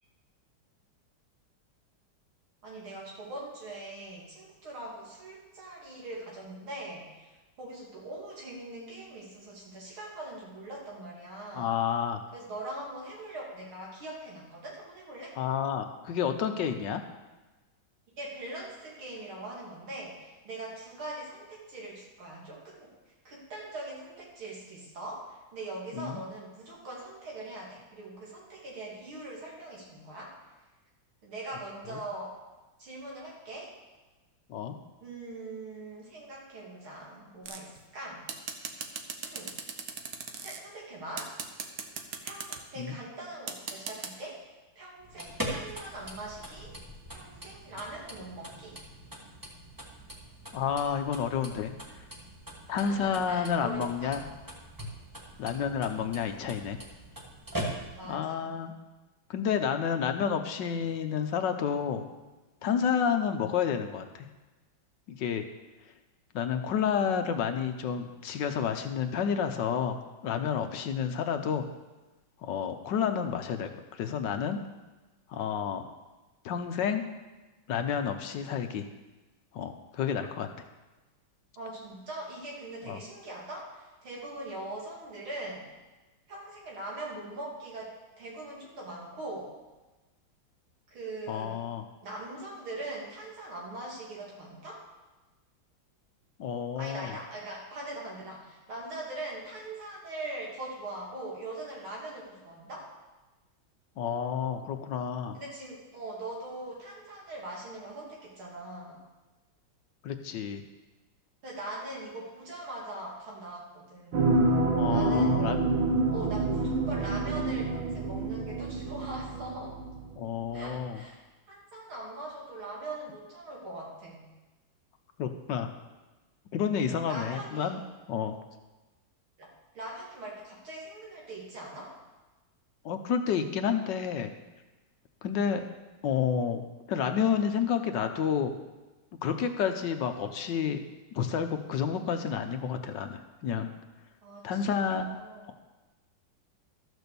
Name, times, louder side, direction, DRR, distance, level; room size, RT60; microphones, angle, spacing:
voice 1, 2.6-11.7 12.3-15.4 18.2-22.9 23.3-30.3 31.2-32.4 32.8-33.7 35.0-38.3 39.2-39.6 40.4-41.3 42.2-44.4 44.8-46.8 47.1-48.8 52.7-54.4 58.0-58.5 80.2-80.3 81.6-85.7 86.3-89.5 90.9-91.6 92.0-94.8 96.8-102.9 105.3-109.0 111.4-114.4 114.9-115.5 116.1-119.8 120.5-121.2 121.5-124.2 126.7-127.7 129.4-129.5 129.8-131.9 144.2-144.6 145.0-145.6, right 2 dB, 90° right, -4 dB, 3.6 m, -41 dB
voice 2, 11.5-12.2 15.4-17.0 25.9-26.2 34.5-34.7 42.8-42.9 50.5-51.7 52.7-54.2 55.4-56.8 58.0-58.7 59.3-62.0 62.6-64.3 65.1-65.5 66.3-70.0 70.2-71.6 72.4-74.6 75.3-75.8 76.4-77.0 77.7-78.9 79.5-80.5 82.9-83.0 91.3-91.8 96.4-97.2 104.0-105.4 110.0-110.6 114.8-115.7 120.2-121.0 125.2-125.7 126.5-127.8 128.1-128.4 132.8-134.3 135.2-135.6 136.0-136.6 136.9-138.5 139.2-140.8 141.1-143.7 144.4-145.2, left 7 dB, 70° left, 7 dB, 1.3 m, -30 dB
sound 1, 37.4-37.8 38.3-40.6 41.2-42.6 43.5-44.1, right 6 dB, 55° right, 1.2 m, -38 dB
sound 2, 45.0-58.2, right 1 dB, 10° right, 1.4 m, -42 dB
sound 3, 114.1-120.2 120.6-120.7, right 2 dB, 70° right, 2.0 m, -27 dB
13.0 x 6.3 x 6.8 m, 1.2 s
omnidirectional pair, 2.2 m